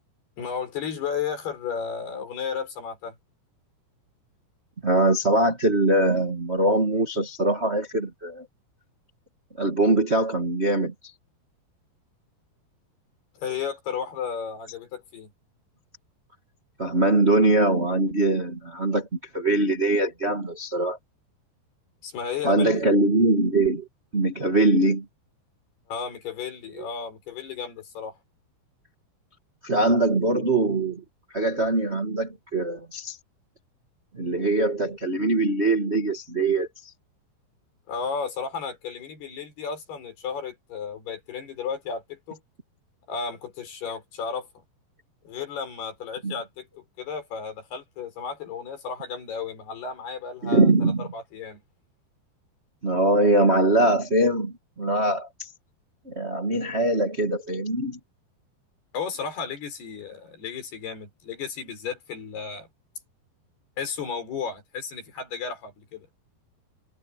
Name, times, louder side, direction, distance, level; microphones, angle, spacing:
voice 1, 0.4-3.2 13.4-15.3 22.0-22.9 25.9-28.2 37.9-42.4 43.1-44.5 45.2-51.6 58.9-62.7 63.8-66.1, left 6 dB, 70° left, 7.1 m, -33 dB
voice 2, 4.8-8.4 9.6-10.9 16.8-19.1 19.3-21.0 22.4-23.9 24.1-25.0 29.6-31.0 31.3-33.2 34.1-36.9 46.2-46.3 50.4-51.0 52.8-55.5 56.0-58.0, right 2 dB, 25° right, 1.3 m, -22 dB
omnidirectional pair, 4.8 m